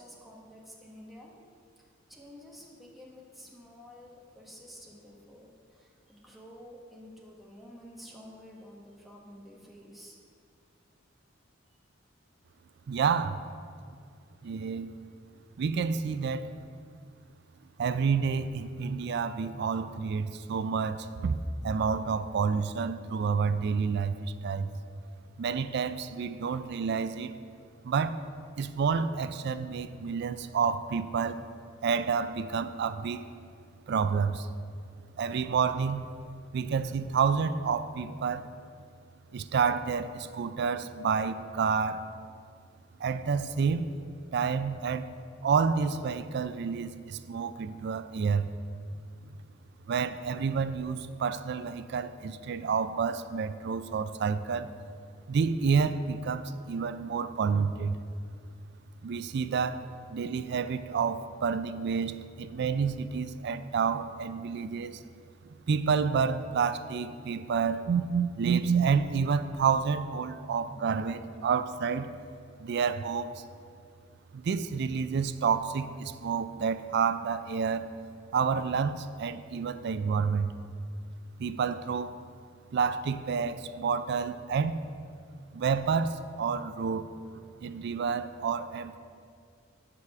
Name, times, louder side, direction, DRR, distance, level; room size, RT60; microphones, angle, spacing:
voice 1, 0.0-1.3 1.8-10.2, equal, ahead, -3 dB, 1.2 m, -50 dB
voice 2, 12.9-13.4 14.4-14.9 15.6-16.5 17.8-21.4 21.6-24.7 25.4-27.3 27.8-28.2 28.6-31.4 31.8-33.3 33.9-34.5 35.2-36.1 36.5-38.5 39.3-42.0 43.0-43.9 44.3-45.1 45.4-48.5 49.9-54.7 55.3-58.0 59.0-65.0 65.4-72.1 72.6-73.4 74.3-77.9 78.3-80.5 81.4-82.1 82.7-84.7 85.5-89.0, right 6 dB, 60° right, 12 dB, 0.4 m, -29 dB
6.7 x 4.9 x 7.0 m, 2.3 s
head